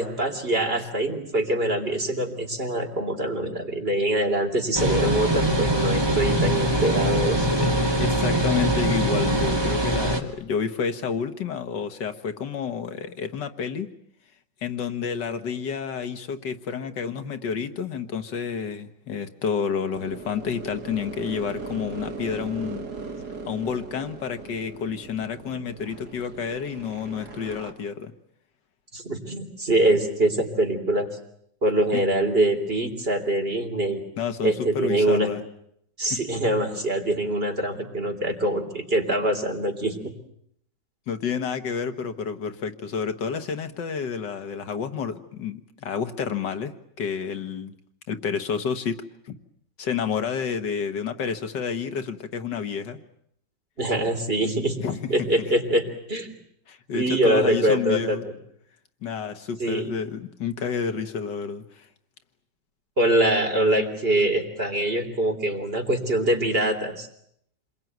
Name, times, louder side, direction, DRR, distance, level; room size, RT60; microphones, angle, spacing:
voice 1, 0.0-7.5 28.9-31.1 31.6-34.0 34.4-35.3 36.0-40.0 53.8-54.8 55.1-56.3 56.9-58.2 59.6-59.9 63.0-67.1, right 1 dB, 30° right, 3 dB, 3.6 m, -24 dB
sound 1, 4.7-10.2, right 1 dB, 15° right, 2.4 m, -23 dB
voice 2, 7.5-13.9 14.6-22.9 23.5-28.1 31.9-32.0 34.2-35.4 36.1-36.2 41.1-47.7 48.1-49.4 49.8-53.0 54.8-55.1 56.7-58.2 59.0-61.9, left 6 dB, 75° left, 9 dB, 1.9 m, -30 dB
sound 2, 19.9-27.7, right 3 dB, 60° right, 2.6 m, -38 dB
28.0 x 22.0 x 9.3 m, 0.71 s
omnidirectional pair, 1.9 m